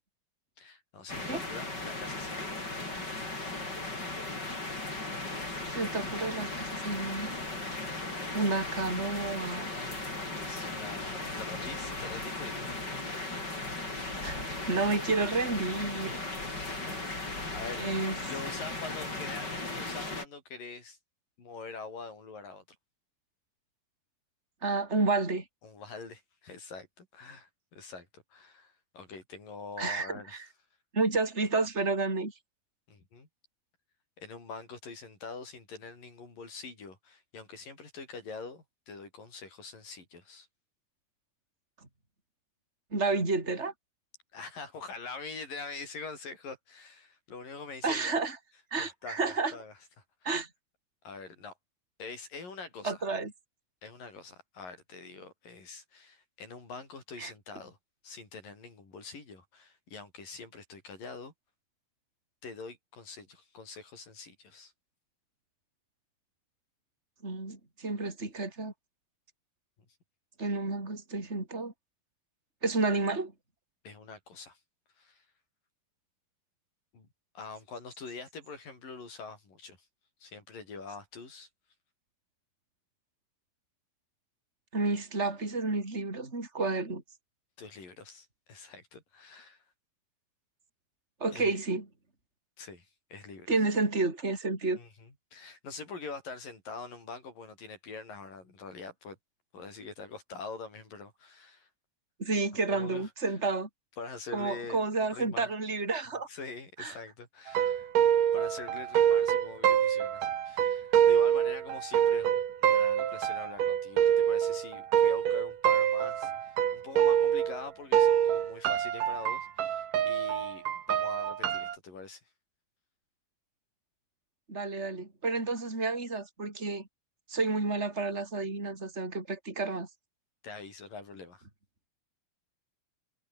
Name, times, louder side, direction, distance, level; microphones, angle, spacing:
voice 1, 0.6-2.8 10.4-12.8 16.5-18.0 18.3-21.0 21.4-22.6 25.6-30.5 32.9-33.3 34.2-40.5 44.3-48.2 48.8-49.7 50.2-50.3 51.0-51.5 52.0-53.0 53.8-57.8 58.0-61.3 62.4-64.7 73.8-74.6 75.0-75.3 76.9-77.1 77.4-79.8 80.2-81.5 87.6-89.6 91.3-91.6 92.6-93.6 94.8-99.2 99.5-101.7 102.7-103.1 104.0-104.8 105.1-105.5 106.3-107.9 108.3-122.2 130.4-131.5, left 4 dB, 65° left, 8.7 m, -44 dB
sound 1, 1.1-20.2, left 2 dB, 25° left, 7.2 m, -37 dB
voice 2, 5.7-7.4 8.3-9.7 14.2-16.1 17.8-18.2 24.6-25.4 29.8-30.4 30.9-32.3 42.9-43.7 47.8-48.4 48.7-49.5 50.2-50.5 52.8-53.3 57.2-57.3 67.2-68.7 70.4-71.7 72.6-73.3 84.7-87.0 91.2-91.8 93.5-94.8 102.2-103.7 104.3-106.3 106.8-107.0 124.5-126.9 127.3-129.9, right 3 dB, 15° right, 5.5 m, -30 dB
sound 2, 107.5-117.6 117.9-121.8, right 10 dB, 65° right, 3.3 m, -26 dB
omnidirectional pair, 4.3 m